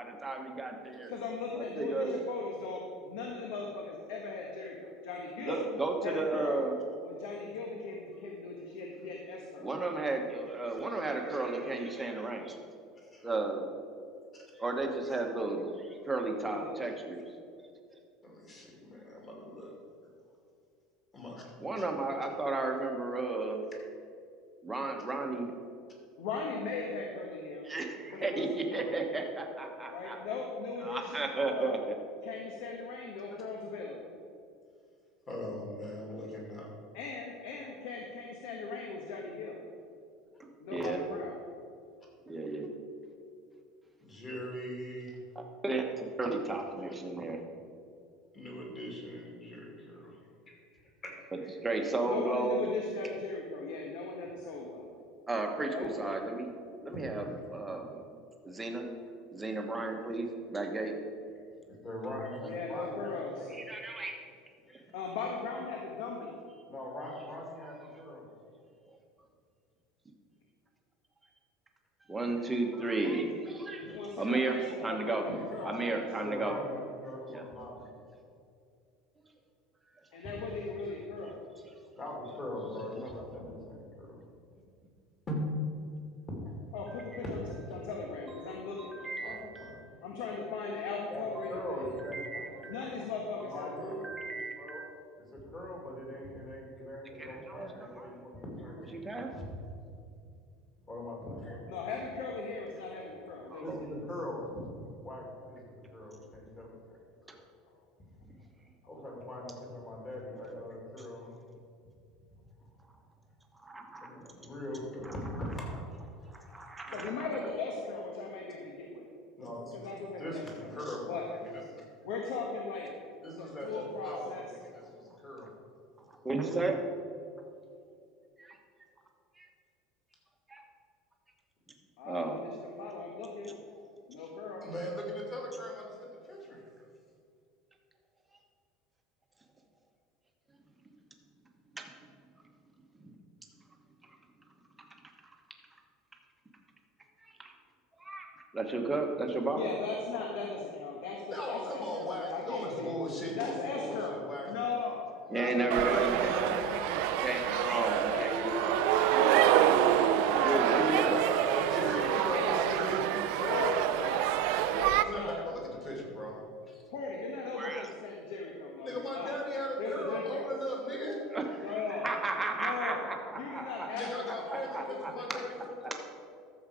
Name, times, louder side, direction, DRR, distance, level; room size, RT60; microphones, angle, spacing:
voice 1, 0.0-1.1 1.5-2.2 5.4-6.8 9.6-12.6 13.2-13.7 14.6-17.2 21.6-23.6 24.6-25.5 27.6-30.2 30.8-32.0 36.1-36.4 40.4-41.0 42.3-42.7 45.3-47.4 51.3-52.6 55.3-56.5 56.8-58.0 58.4-58.9 59.3-60.9 63.5-64.2 64.7-64.8 72.1-75.3 75.6-76.6 77.3-77.5 88.8-89.7 91.4-91.5 92.1-92.8 93.9-94.9 97.2-98.2 98.9-99.3 103.5-103.8 107.3-107.4 111.0-111.1 113.6-114.3 115.0-115.1 116.3-117.3 126.2-126.8 128.4-128.6 129.4-129.5 130.5-130.6 132.0-132.4 141.7-141.9 143.0-143.1 147.2-147.5 148.0-148.3 148.5-149.6 155.3-156.3 156.7-156.8 157.2-158.8 160.4-161.2 167.5-167.9 171.3-175.4 175.8-175.9, right 2 dB, 10° right, 2 dB, 1.0 m, -34 dB
voice 2, 1.1-5.6 6.0-6.6 7.0-9.7 16.4-16.8 26.2-27.6 28.1-28.4 28.7-28.9 29.9-31.8 32.2-34.1 36.9-39.6 40.6-41.4 52.0-54.9 55.6-55.9 62.4-63.5 64.9-66.4 73.8-76.4 80.1-81.4 86.7-87.4 87.7-88.9 90.0-91.8 92.6-94.0 101.7-103.6 116.9-119.1 119.7-121.3 122.0-122.9 123.4-124.4 132.0-132.5 132.8-133.5 134.1-134.7 149.5-152.9 153.4-154.2 154.5-155.0 155.3-157.0 157.5-159.7 159.9-161.5 161.9-162.9 163.3-164.3 164.7-165.3 166.9-169.3 169.8-170.4 171.6-172.1 172.5-173.1 173.4-175.4, left 4 dB, 75° left, 1 dB, 1.3 m, -38 dB
voice 3, 18.2-19.8 21.1-21.4 35.3-36.7 44.0-45.1 46.8-46.9 48.3-50.2 50.7-51.1 51.4-51.5 56.9-57.4 61.8-63.6 66.7-68.2 73.8-73.9 75.4-75.5 76.2-77.9 80.2-80.3 82.0-84.2 85.3-85.5 86.4-86.5 89.2-89.8 91.1-91.2 91.5-92.9 93.5-94.0 94.3-94.8 95.3-99.5 100.9-101.7 103.6-104.6 105.0-107.4 108.0-108.1 108.9-111.3 114.0-115.6 115.9-116.0 116.4-116.7 119.4-119.8 120.2-121.8 123.2-125.5 134.2-134.3 134.6-136.6 151.3-154.5 155.3-157.2 161.1-163.0 163.3-163.5 164.4-164.8 165.1-166.4 166.7-166.8 168.8-171.2 173.9-175.9, left 1 dB, 20° left, -1 dB, 2.4 m, -40 dB
sound 1, 155.7-165.0, right 11 dB, 65° right, 0.4 m, -27 dB
13.0 x 7.2 x 5.0 m, 2.4 s
cardioid pair, 165°, 0 cm